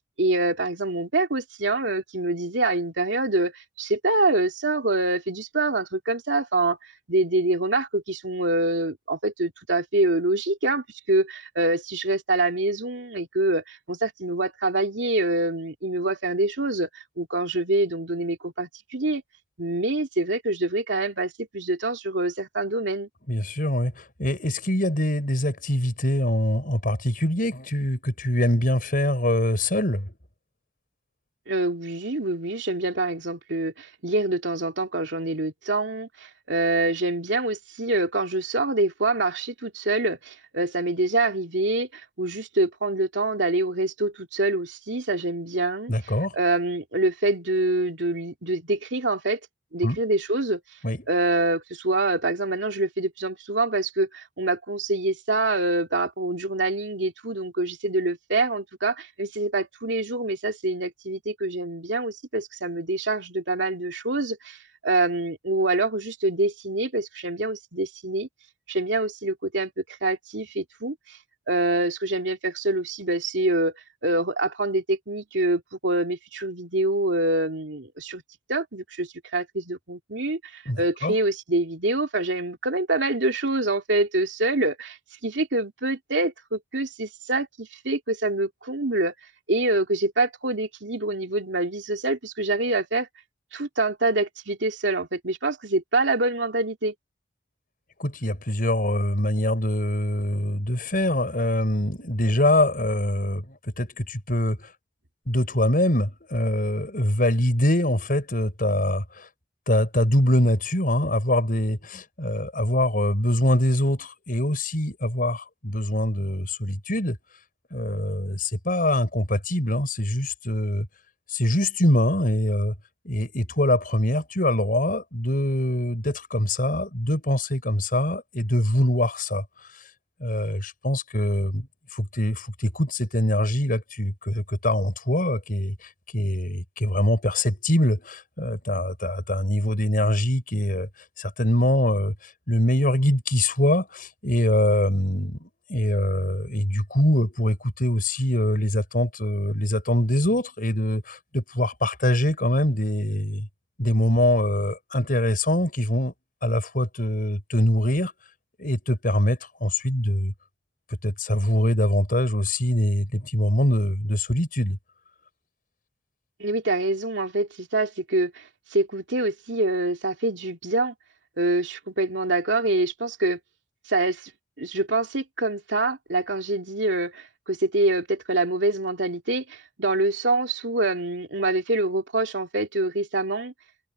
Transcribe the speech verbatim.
Et heu, par exemple, mon père aussi, hein, heu, qui me disait à une période, heu, je sais pas, heu: «Sors, heu, fais du sport», un truc comme ça. Enfin, des des des remarques qui sont, heu, en fait, heu, tout à fait, heu, logiques, hein, puisque, heu, si je reste à la maison et que, heu, bon certes, il me voit travailler, hem, il me voit faire des choses ou quand je vais donc donner mes cours particuliers, mais c'est vrai que je devrais quand même passer plus de temps sur, heu, certains domaines. Bien sûr, oui. Et est-ce qu'il y a des des activités en en particulier que tu que tu aimes bien faire, heu, seule? Heu, oui, oui, oui, j'aime bien par exemple, heu, lire de temps en temps quand j'en ai le temps. Heu, j'aime bien aussi, heu, quand je sors des fois marcher toute seule, heu, ça m'est déjà arrivé ou juste, heu, prendre le temps d'aller au resto toute seule aussi, ça j'aime bien. D'accord. Hem, le fait de de li de d'écrire en fait, Mmh. d'écrire des choses, Oui. heu, que ce soit, heu, par exemple maintenant je le fais de plus en plus souvent parce que on m'a conseillé ça, heu, par rapport au journaling et tout donc heu, j'essaie de le faire en tout cas. Même si c'est pas tous les jours, mais ça, c'est une activité que j'aime bien aussi parce que ça me décharge de pas mal de choses. Hem, ou alors juste dessiner parce que j'aime bien aussi dessiner. J'aime bien aussi le côté un peu créatif et tout. Heu, ce que j'aime bien faire seule aussi, bah, c'est, heu heu, re apprendre des techniques, heu, pour, heu, mes futures vidéos, hem, sur TikTok, vu que je suis créatrice de contenu. Heu, D'accord. créer aussi des vidéos. Enfin, j'aime quand même pas mal de choses en fait, heu, seule. Ce qui fait que peut-être que c'est ça qui fait que ça me comble et heu, que j'ai pas trop d'équilibre au niveau de ma vie sociale puisque j'arrive à faire tout un tas d'activités seule, en fait. Mais je pense que c'est pas la bonne mentalité. Écoute, il y a plusieurs, heu, manières de de faire. Hem, déjà, heu, peut-être que tu peux, de toi-même, heu, valider en fait, heu, ta ta ta double nature, hein. Avoir des heu, avoir, heu, besoin des autres et aussi avoir besoin de solitude. Heu, c'est pas incompatible, hein, c'est juste, heu, c'est juste humain et heu et et toi la première, tu as le droit de d'être comme ça, de penser comme ça et de vouloir ça. Heu, je pense que il faut que tu faut que tu écoutes cette énergie-là que tu que que tu as en toi, qui est qui est qui est vraiment perceptible. Heu, tu as tu as tu as un niveau d'énergie qui est, heu, certainement, heu, le meilleur guide qui soit et hem et heu et du coup, heu, pour écouter aussi, heu, les attentes, heu, les attentes des autres et de de pouvoir partager quand même des des moments, heu, intéressants qui vont à la fois te te nourrir et te permettre ensuite de peut-être savourer davantage aussi les les petits moments de de solitude. Mais oui, tu as raison, en fait, c'est ça, c'est que s'écouter aussi, heu, ça fait du bien. Heu, je suis complètement d'accord et je pense que ça s je pensais comme ça, là, quand j'ai dit, heu, que c'était, heu, peut-être la mauvaise mentalité, dans le sens où, hem, on m'avait fait le reproche, en fait, heu, récemment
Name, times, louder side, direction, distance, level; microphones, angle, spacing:
voice 1, 0.2-3.5 3.8-6.8 7.1-19.2 19.6-23.1 31.5-45.9 46.3-49.4 49.7-50.6 51.1-64.6 64.8-68.3 68.7-69.7 70.0-70.9 71.5-73.7 74.0-78.2 78.5-85.0 85.2-89.1 89.5-93.1 93.5-96.9 166.4-168.4 168.7-170.9 171.4-173.4 173.9-174.3 174.6-183.5, right 2 dB, 90° right, 2.7 m, -25 dB
voice 2, 23.3-30.1 45.9-46.3 49.8-50.0 50.8-51.0 80.6-81.1 98.0-104.7 105.3-109.3 109.7-117.2 117.7-120.9 121.3-122.7 123.0-129.4 129.7-129.8 130.2-140.9 141.2-142.1 142.5-153.5 153.8-156.1 156.4-158.1 158.6-160.3 161.0-164.8, left 1 dB, 50° left, 6.8 m, -24 dB
head